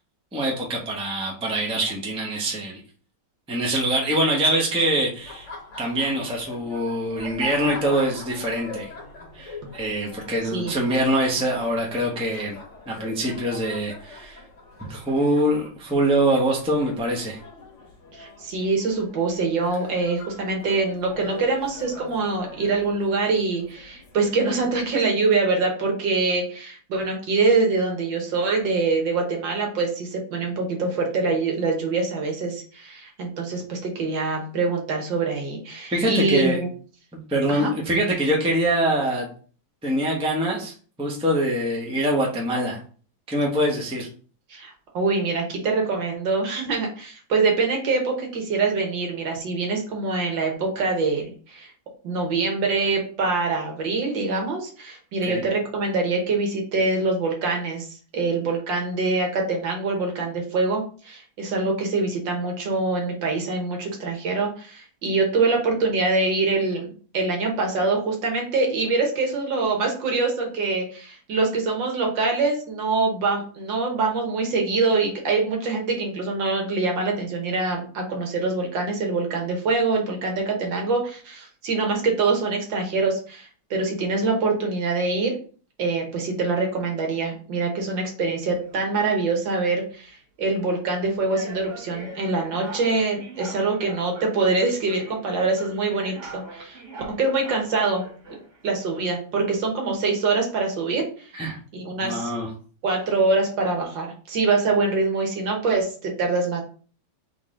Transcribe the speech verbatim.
una época para, para ir a Argentina en ese, en ese lugar. Y bueno, ya ves que también, o sea, su invierno y todo es diferente. Eh, porque el- su Sí, invierno es ahora creo que a principios de jul- julio, agosto, me parece. sí, eso supuse yo. Eh, justamente lo que no queremos es como ir a algún lugar y pues que nos ataque la lluvia, ¿verdad? Porque, bueno, aquí de, de donde yo soy, de, de Guatemala, pues sí se pone un poquito fuerte la llu- las lluvias a veces. Entonces, pues te quería preguntar sobre ahí. Fíjate Y, que, perdón, ajá, fíjate que yo quería, tenía ganas justo de ir a Guatemala. ¿Qué me puedes decir? uy, mira, aquí te recomiendo, pues depende en qué época quisieras venir. Mira, si vienes como en la época de noviembre para abril, digamos, mira, yo te Ok. recomendaría que visites los volcanes, el volcán de Acatenango, el volcán de Fuego. Es algo que se visita mucho en mi país, hay mucho extranjero y yo tuve la oportunidad de ir el, el año pasado justamente y vieras que eso es lo más curioso, que los que somos locales no, va- no vamos muy seguido y hay mucha gente que incluso no le llama la atención ir a, a conocer los volcanes, el volcán de Fuego, el volcán de Acatenango, sino más que todos son extranjeros. Pero si tienes la oportunidad de ir, eh, pues sí te la recomendaría. Mira que es una experiencia tan maravillosa ver el volcán de fuego haciendo erupción en la noche. Es algo que no te podré describir con palabras, es muy bonito, aunque es muy cansado la subida, porque son como seis horas para subir y unas Wow. cuatro horas para bajar. Si vas a buen ritmo y si no, pues te tardas más.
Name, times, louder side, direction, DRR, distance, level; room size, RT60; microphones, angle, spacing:
voice 1, 0.3-2.8 3.5-5.5 5.8-8.9 9.3-12.6 12.9-14.4 14.8-17.4 35.9-36.6 37.1-39.3 39.8-40.7 41.0-42.8 43.3-44.1 55.2-55.5 101.3-101.6 102.0-102.5, right 1 dB, 5° right, -2 dB, 0.7 m, -24 dB
Laughter, 5.2-25.0, left 3 dB, 45° left, 1.3 m, -42 dB
voice 2, 18.1-36.7 37.5-37.7 44.5-51.7 52.0-57.9 58.1-66.9 67.1-85.3 85.8-96.8 97.2-98.0 98.6-101.0 101.7-102.3 102.8-106.6, right 3 dB, 70° right, 1 dB, 1.8 m, -24 dB
sound 1, 88.3-88.8 89.6-89.8 90.6-90.7 91.3-98.6, right 2 dB, 45° right, 1.3 m, -42 dB
3.9 x 3.6 x 3.7 m, 0.41 s
omnidirectional pair, 2.1 m